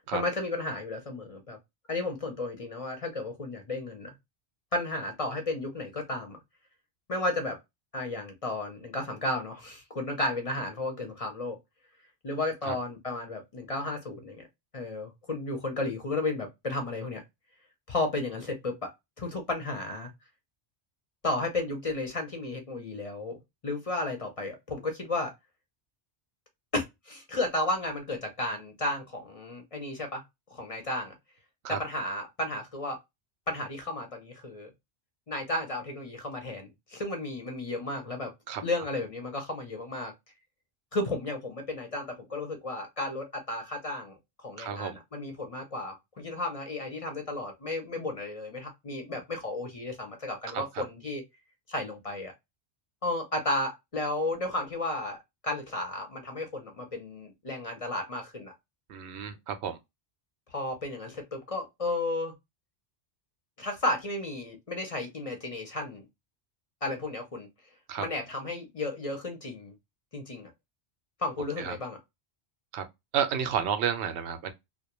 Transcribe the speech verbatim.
คมันมักจะรับ มีปัญหาอยู่แล้วเสมอแบบอันนี้ผมส่วนตัวจริงๆนะว่าถ้าเกิดว่าคุณอยากได้เงินน่ะปัญหาต่อให้เป็นยุคไหนก็ตามอะไม่ว่าจะแบบอ่าอย่างตอนหนึ่งเก้าสามเก้าเนาะคุณต้องการเป็นทหารเพราะว่าเกิดสงครามโลกหรือว่าตอนครับประมาณแบบหนึ่งเก้าห้าศูนย์อย่างเงี้ยเออคุณอยู่คนเกาหลีคุณก็ต้องเป็นแบบไปทำอะไรพวกเนี้ยพอเป็นอย่างนั้นเสร็จปุ๊บอะทุกๆปัญหาต่อให้เป็นยุคเจเนอเรชันที่มีเทคโนโลยีแล้วหรือว่าอะไรต่อไปอะผมก็คิดว่า คืออัตราว่างงานมันเกิดจากการจ้างของไอ้นี่ใช่เปล่าของนายจ้างอะคแต่ปัญหารับปัญหาคือว่าปัญหาที่เข้ามาตอนนี้คือนายจ้างจะเอาเทคโนโลยีเข้ามาแทนซึ่งมันมีมันมีเยอะมากแล้วแบบเรื่องอะไรแบบนี้มันก็เข้ามาเยอะมากๆคือผมอย่างผมไม่เป็นนายจ้างแต่ผมก็รู้สึกว่าการลดอัตราค่าจ้างของแรๆครับผมงงานอะมันมีผลมากกว่าคุณคิดสภาพนะเอไอที่ทำได้ตลอดไม่ไม่บ่นอะไรเลยไม่ทำมีแบบไม่ขอโอทีด้วยซ้ำอะแต่กลับกลายคเป็นว่าครันบที่ใส่ลงไปอะ เอออัตราแล้วด้วยความที่ว่าการศึกษามันทำให้คนอะมาเป็นแรงงานตลาดมากขึ้นน่ะๆอืมครับผมพอเป็นอย่างนั้นเสร็จปุ๊บก็เออทักษะที่ไม่มีไม่ได้ใช้ imagination อะไรพวกเนี้ยคุณมันแอบครับทำให้เยอะเยอะขึ้นจริงจริงๆอะฝั่งคุณรู้สึกโอเคครับไงบ้างอะครับเอออันนี้ขอนอกเรื่องหน่อยได้ไหมครับมัน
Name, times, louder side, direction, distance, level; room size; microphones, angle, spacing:
voice 1, 0.1-1.6 1.9-4.1 4.7-6.4 7.1-7.6 7.9-11.6 12.2-14.5 14.7-17.2 17.9-18.9 19.2-20.1 21.2-25.3 26.7-30.2 30.5-31.1 31.8-33.0 33.5-34.7 35.3-38.3 38.6-40.1 40.9-44.2 44.4-51.2 51.7-52.3 53.0-55.2 55.4-58.5 60.5-62.3 63.6-66.0 66.8-67.5 68.0-69.7 70.1-70.5 71.2-72.0, left 2 dB, 40° left, 0.6 m, -33 dB
voice 2, 44.6-45.0 50.5-50.8 58.9-59.8 67.9-68.0 71.6-71.8 72.7-72.8 73.1-74.5, right 8 dB, 90° right, 0.8 m, -31 dB
2.2 x 2.2 x 2.8 m
omnidirectional pair, 1.1 m